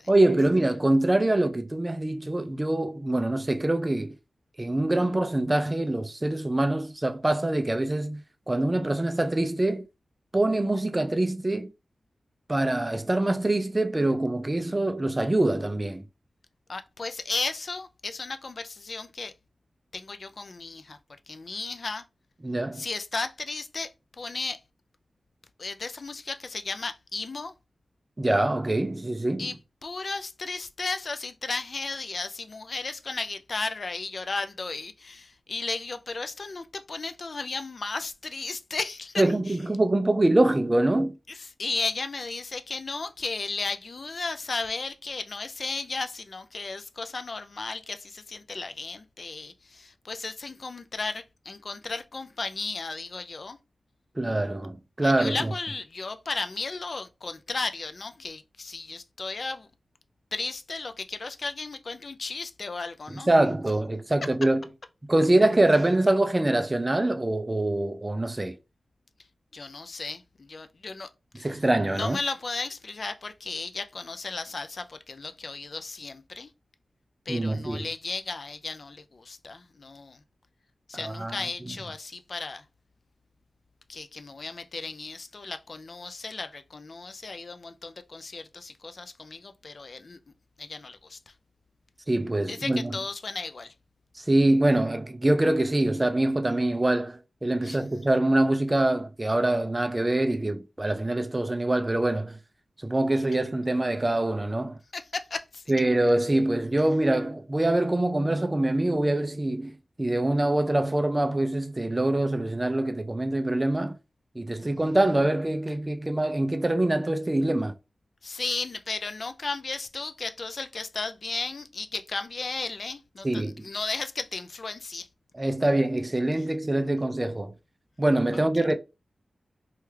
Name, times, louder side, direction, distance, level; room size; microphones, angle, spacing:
voice 1, 0.1-4.1 4.6-9.8 10.3-11.7 12.5-16.1 22.4-22.8 28.2-29.5 39.2-41.1 54.2-55.5 63.1-64.6 65.1-68.5 71.4-72.2 77.3-77.9 80.9-81.5 92.1-92.9 94.2-102.4 102.8-104.8 105.7-113.9 114.4-117.7 123.2-123.5 125.3-127.5 128.0-128.7, right 1 dB, 20° right, 0.4 m, -24 dB
voice 2, 16.7-19.3 19.9-21.0 21.3-22.0 22.7-23.9 24.2-24.6 25.6-27.5 29.4-39.5 41.3-53.6 55.0-59.7 60.3-63.3 69.5-71.1 71.3-76.5 77.3-80.2 80.9-82.6 83.9-90.2 90.6-91.3 92.5-93.7 97.6-97.8 104.9-105.6 114.6-114.8 118.2-125.1, left 3 dB, 55° left, 0.3 m, -35 dB
3.2 x 2.3 x 3.1 m
wide cardioid pair, 115°, 0 cm